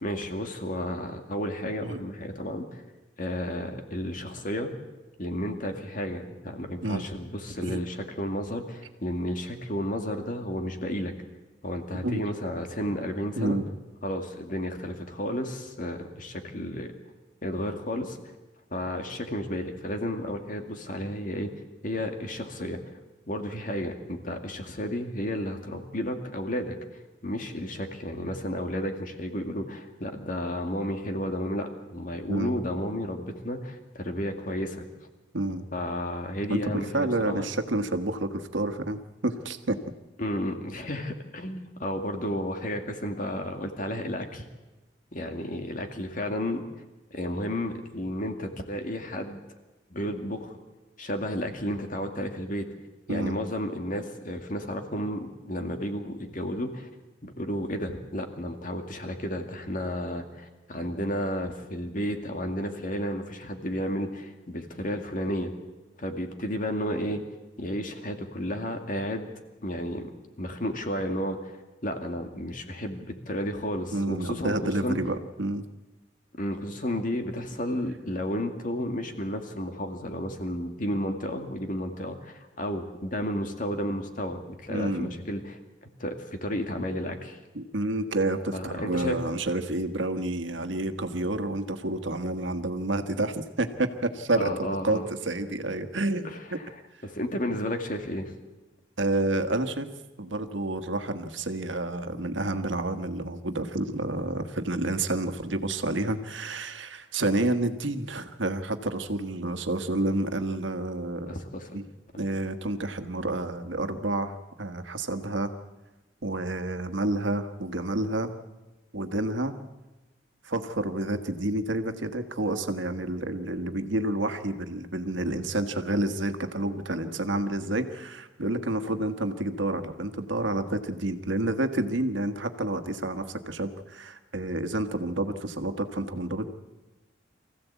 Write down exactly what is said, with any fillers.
ماشي، بص هو أول حاجة وأهم حاجة طبعا آه الشخصية. لأن أنت في حاجة لا، ما ينفعش امم. تبص للشكل والمظهر، لأن الشكل والمظهر ده هو مش باقيلك. هو أنت هتيجي مثلا على سن أربعين سنة، امم. خلاص الدنيا اختلفت خالص، آه الشكل اتغير خالص. فالشكل مش باقيلك، فلازم أول حاجة تبص عليها هي إيه؟ هي الشخصية. برضه في حاجة، أنت الشخصية دي هي اللي هتربي لك أولادك، مش الشكل. يعني مثلا أولادك مش هيجوا يقولوا لا ده مامي حلوة، ده مامي، لا هما يقولوا ده امم. مامي ربتنا تربية كويسة. امم. فهي دي وانت أهم حاجة بالفعل يعني بصراحة. الشكل مش هيطبخ لك الفطار، فاهم؟ أمم. أو برضو حاجة كويسة أنت قلت عليها، الأكل. يعني الأكل فعلا مهم، إن أنت تلاقي حد بيطبخ شبه الأكل اللي أنت اتعودت عليه في البيت. يعني امم. معظم الناس، في ناس أعرفهم لما بيجوا يتجوزوا بيقولوا إيه ده، لا أنا متعودتش على كده، ده إحنا عندنا في البيت أو عندنا في العيلة مفيش حد بيعمل بالطريقة الفلانية. فبيبتدي بقى إن هو إيه، يعيش حياته كلها قاعد يعني مخنوق شوية، إن هو لا أنا مش بحب الطريقة دي خالص. امم. وخصوصا مقضيها دليفري خصوصا بقى. امم. مم، خصوصا دي بتحصل لو انتوا مش من نفس المحافظة. لو مثلا دي من منطقة ودي من منطقة، أو ده من مستوى وده من مستوى، بتلاقي بقى في امم. مشاكل في طريقة عمل الأكل. أمم، تلاقيها بتفطر فأنت شايف. آه، مش عارف ايه، براوني عليه كافيار وانت فول وطعمية من عند المهدي تحت. شرق آه آه طبقات آه سيدي، ايوه. بس أنت بالنسبة لك شايف إيه؟ آه، أنا شايف برضو الراحة النفسية من أهم العوامل اللي موجودة في ال- في إن الإنسان المفروض يبص عليها. ثانيا الدين. آه، حتى الرسول صلى الله عليه وسلم قال بس آه، بس آه، تنكح المرأة لأربع: آه، حسبها ومالها وجمالها ودينها، فاظفر بذات الدين تربت يداك. هو اصلا يعني ال- ال- اللي بيجيله الوحي بال- بان الانسان شغال ازاي، الكتالوج بتاع الانسان عامل ازاي، بيقول لك المفروض ان انت لما تيجي تدور على بنت تدور على ذات الدين. لان ذات الدين يعني انت حتى لو هتقيس على نفسك كشاب، آه، اذا انت منضبط في صلاتك فانت منضبط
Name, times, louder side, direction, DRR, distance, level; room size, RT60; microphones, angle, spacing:
voice 1, 0.0-2.8 3.2-4.7 5.2-11.1 11.6-13.6 14.0-16.9 17.4-18.2 18.7-21.5 21.8-22.8 23.3-26.8 27.2-34.9 35.7-37.4 40.2-44.4 45.1-46.6 47.1-49.4 49.9-50.5 51.0-52.7 53.1-56.9 57.2-65.5 66.0-67.2 67.6-69.3 69.6-70.1 70.4-71.6 71.8-75.0 76.4-85.6 86.0-87.4 88.5-89.2 94.4-95.1 96.2-98.3 111.3-111.7, equal, 45° left, 5 dB, 2.2 m, -32 dB
voice 2, 13.4-13.7 32.3-32.5 35.3-35.6 36.5-39.8 53.1-53.4 73.9-75.6 84.7-85.1 87.5-96.6 99.0-99.9 100.2-111.4 111.7-111.8 112.2-115.5 116.2-118.4 118.9-119.6 120.4-136.5, right 2 dB, 80° right, 8 dB, 1.5 m, -29 dB
24.0 x 15.5 x 8.3 m, 1.1 s
head